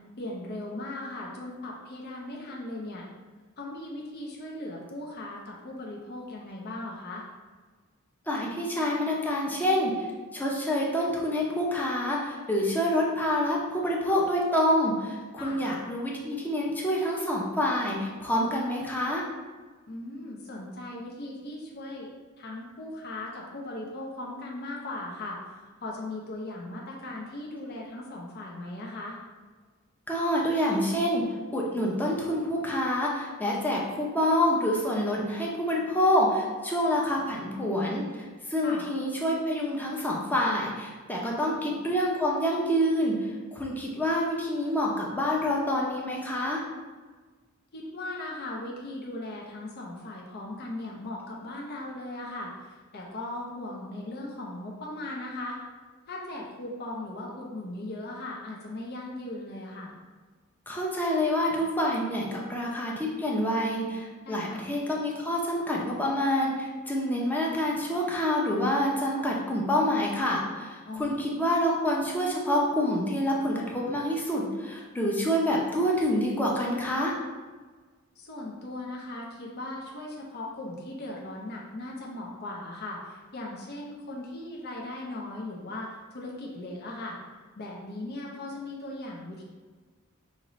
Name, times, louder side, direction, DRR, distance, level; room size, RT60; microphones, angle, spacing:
voice 1, 0.2-3.1 3.6-7.2 15.4-15.6 19.9-22.1 22.4-29.2 38.6-38.8 41.2-41.7 47.7-55.6 56.1-59.9 64.2-64.6 70.8-71.3 78.2-87.2 87.6-89.4, left 2 dB, 50° left, -2 dB, 0.7 m, -38 dB
voice 2, 8.3-10.1 10.3-19.2 30.1-31.2 31.5-43.2 43.5-46.6 60.7-77.2, equal, 10° left, -3 dB, 0.6 m, -27 dB
5.2 x 2.5 x 3.1 m, 1.4 s
head